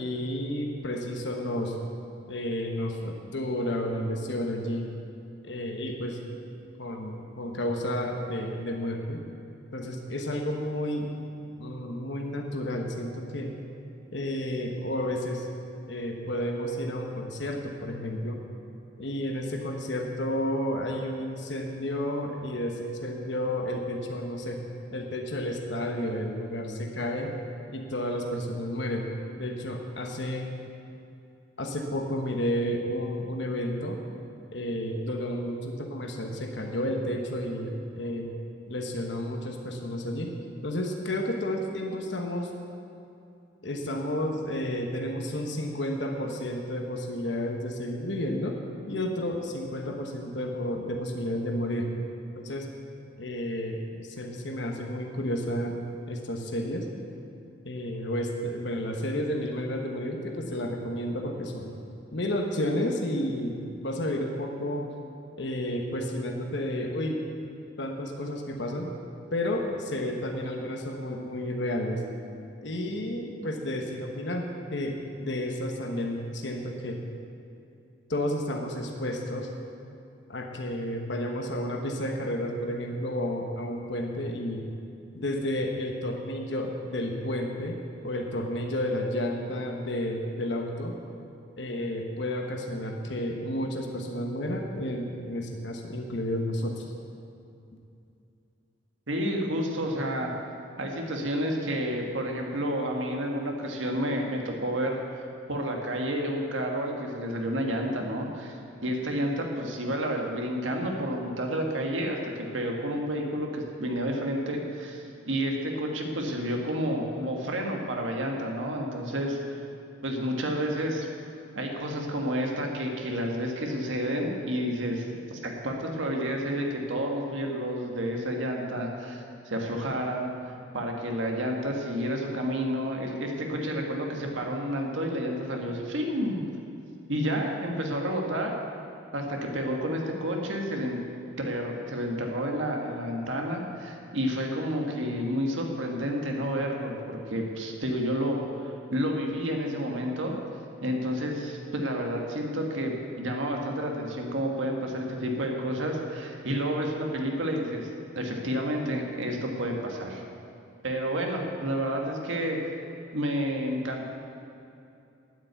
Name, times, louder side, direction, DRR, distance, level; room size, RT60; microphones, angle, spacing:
voice 1, 0.0-1.8 2.3-4.9 5.4-6.2 6.8-9.2 9.7-11.1 11.6-13.6 14.1-15.5 15.9-18.4 19.0-24.6 24.9-27.3 27.7-29.0 29.4-30.5 31.6-34.0 34.5-38.3 38.7-40.3 40.6-42.6 43.6-48.6 48.9-51.9 52.3-52.7 53.2-55.8 56.1-56.9 57.6-61.8 62.1-64.9 65.4-67.2 67.8-68.9 69.3-72.0 72.6-77.0 78.1-79.5 80.3-84.6 85.1-87.8 88.0-91.0 91.6-96.8, left 1 dB, 65° left, 2 dB, 1.2 m, -31 dB
voice 2, 99.1-100.3 100.8-119.6 120.0-121.1 121.5-136.4 137.1-138.5 139.1-141.0 141.4-150.4 150.8-157.9 158.1-160.2 160.8-162.6 163.1-164.1, equal, 85° right, 1 dB, 1.7 m, -30 dB
9.7 x 9.3 x 8.2 m, 2.6 s
head